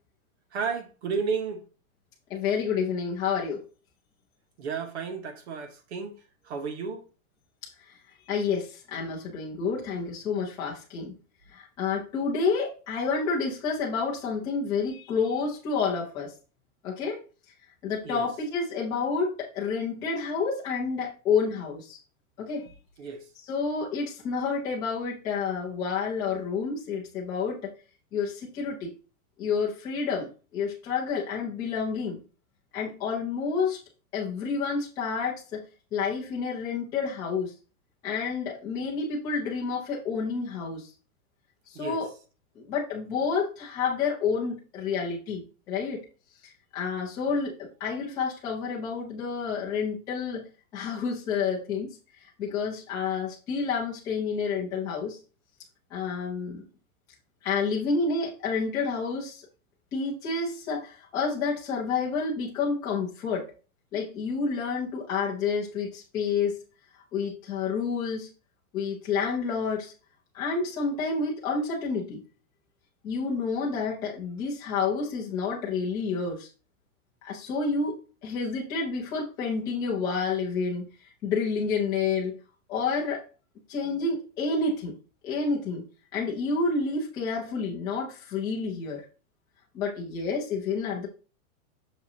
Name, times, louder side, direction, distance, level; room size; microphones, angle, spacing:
voice 1, 0.5-1.6 4.6-6.2 6.4-7.0 18.0-18.3 23.0-23.3 41.7-42.0, right 5 dB, 45° right, 1.2 m, -32 dB
voice 2, 2.3-3.6 8.3-11.2 11.5-16.3 16.8-17.2 17.8-22.0 22.4-22.7 23.5-27.7 28.1-28.9 29.4-32.2 32.7-33.8 34.1-35.6 35.9-37.5 38.0-40.9 41.8-42.1 42.6-46.0 46.4-50.4 50.7-51.9 52.4-55.2 55.9-56.6 57.4-59.4 59.9-63.5 63.9-66.6 67.1-68.3 68.7-69.9 70.3-72.2 73.0-76.5 77.2-77.9 78.2-80.9 81.2-82.3 82.7-83.2 83.7-84.9 85.2-85.8 86.1-89.0 89.7-91.1, left 5 dB, 10° left, 0.7 m, -29 dB
6.4 x 5.5 x 2.8 m
supercardioid pair, 180°, 44 cm